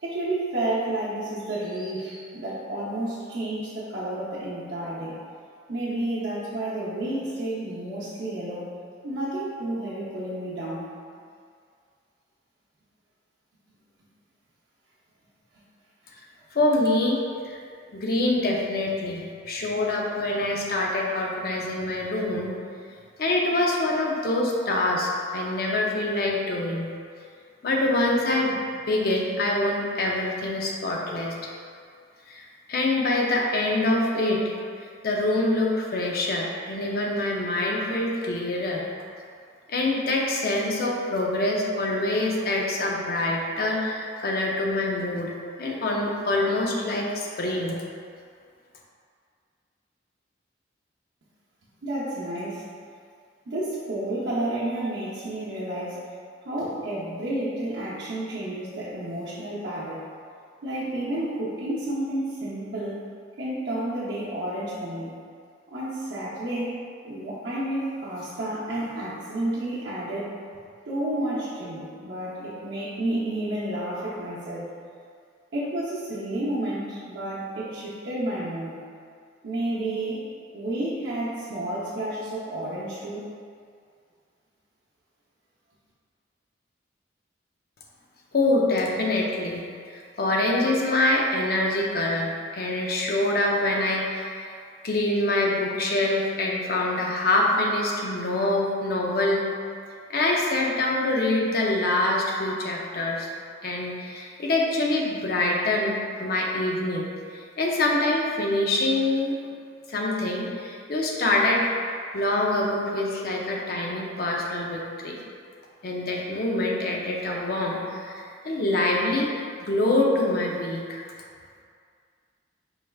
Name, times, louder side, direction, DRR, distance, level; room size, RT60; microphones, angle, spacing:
voice 1, 0.0-5.2 5.7-8.7 9.0-10.9 51.8-52.6 53.5-56.0 56.4-60.1 60.6-63.0 63.4-65.1 65.7-66.7 67.0-70.3 70.9-74.7 75.5-78.8 79.4-80.2 80.5-83.3, right 1 dB, 75° right, -10 dB, 0.7 m, -30 dB
voice 2, 16.5-17.2 17.4-17.6 17.9-22.5 23.2-26.9 27.6-28.6 28.9-31.5 32.3-34.5 34.8-38.9 39.7-47.8 88.3-94.5 94.8-99.5 100.1-103.3 103.6-109.4 109.9-111.6 112.1-115.2 115.8-119.3 119.6-121.0, left 2 dB, 55° left, -2 dB, 0.5 m, -25 dB
4.7 x 3.3 x 2.3 m, 2.2 s
head